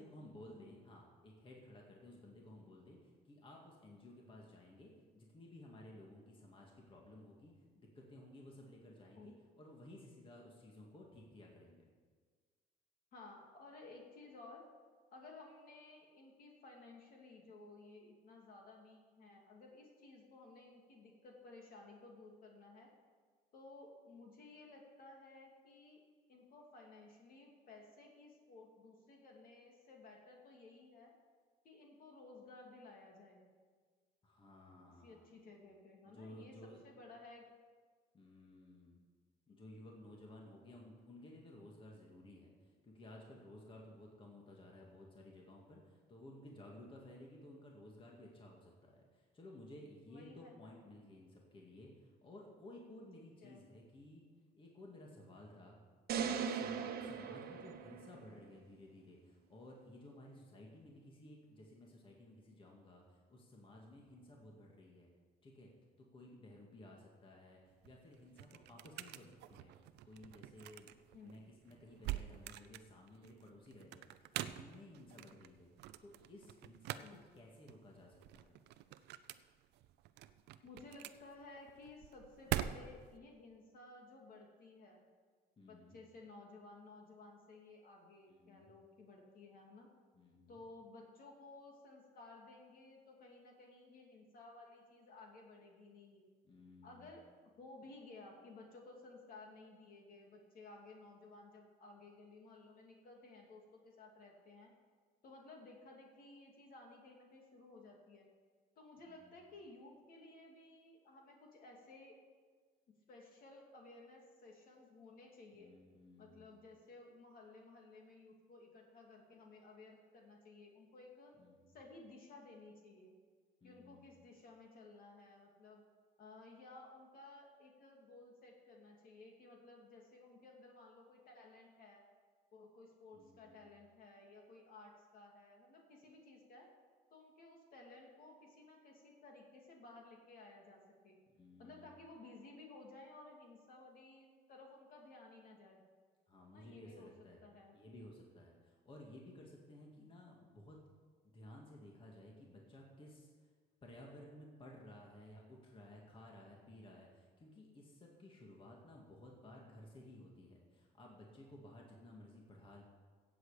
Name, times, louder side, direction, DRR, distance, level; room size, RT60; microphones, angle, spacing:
voice 1, 0.0-11.9 34.2-35.3 36.1-36.8 38.1-39.0 39.5-54.2 54.6-55.8 56.1-65.1 65.4-65.7 66.0-69.7 70.0-70.9 71.2-75.7 76.0-78.6 85.6-86.0 88.4-88.7 90.1-90.6 96.4-97.1 109.1-109.3 115.5-116.6 121.4-121.7 123.6-124.3 133.1-133.7 141.3-141.9 146.3-147.4 147.7-150.8 151.2-153.3 153.8-162.8, left 1 dB, 30° left, -1 dB, 2.1 m, -56 dB
voice 2, 13.1-14.7 15.1-22.9 23.5-26.0 26.3-31.1 31.6-33.5 35.0-37.5 39.5-39.6 50.1-50.8 53.4-53.6 71.1-71.4 77.0-77.3 80.6-85.1 85.6-89.9 90.5-96.3 96.8-104.7 105.2-108.3 108.8-112.2 113.1-115.7 116.2-121.4 121.7-123.1 123.6-125.8 126.2-132.0 132.5-136.7 137.1-141.2 141.6-145.8 146.5-147.1 147.4-147.8 150.0-150.1, left 3 dB, 60° left, 0 dB, 2.5 m, -57 dB
sound 1, 56.1-58.4, right 7 dB, 65° right, 1.1 m, -39 dB
sound 2, 67.7-83.2, right 13 dB, 80° right, 0.5 m, -46 dB
16.0 x 7.8 x 5.0 m, 1.5 s
cardioid pair, 110°, 17 cm